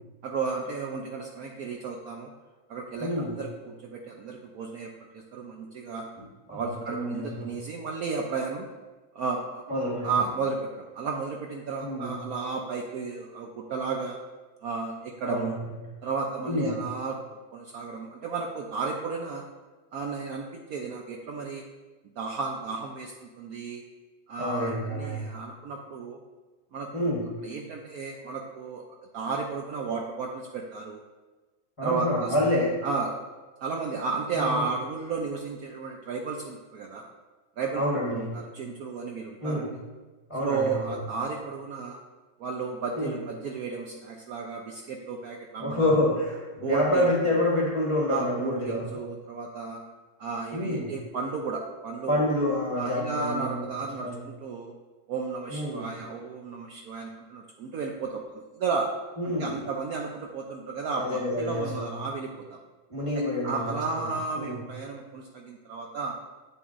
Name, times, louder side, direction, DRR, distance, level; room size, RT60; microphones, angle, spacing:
voice 1, 0.2-2.3 2.7-6.0 6.5-8.7 9.1-9.6 10.0-14.2 14.6-15.6 16.0-19.5 19.9-21.6 22.2-23.8 24.3-26.2 26.7-28.8 29.1-31.0 31.8-32.3 32.8-33.1 33.6-37.0 37.6-37.8 38.1-39.6 40.4-42.0 42.4-45.9 46.6-47.1 48.1-49.8 50.2-52.3 52.8-54.7 55.1-58.9 59.4-62.6 63.1-66.1, right 4 dB, 70° right, 1 dB, 0.9 m, -33 dB
voice 2, 3.0-3.4 6.2-7.5 9.7-10.1 11.8-12.3 15.2-15.8 16.5-16.8 24.4-25.3 26.9-27.3 31.8-32.8 34.3-34.6 37.7-38.4 39.4-39.8 40.3-40.9 42.9-43.2 45.6-48.9 50.5-51.0 52.1-53.7 54.0-54.2 55.5-55.9 59.2-59.5 60.9-62.0 62.9-64.1 64.4-64.6, left 1 dB, 20° left, -4 dB, 1.0 m, -28 dB
9.0 x 6.9 x 2.5 m, 1.2 s
omnidirectional pair, 2.0 m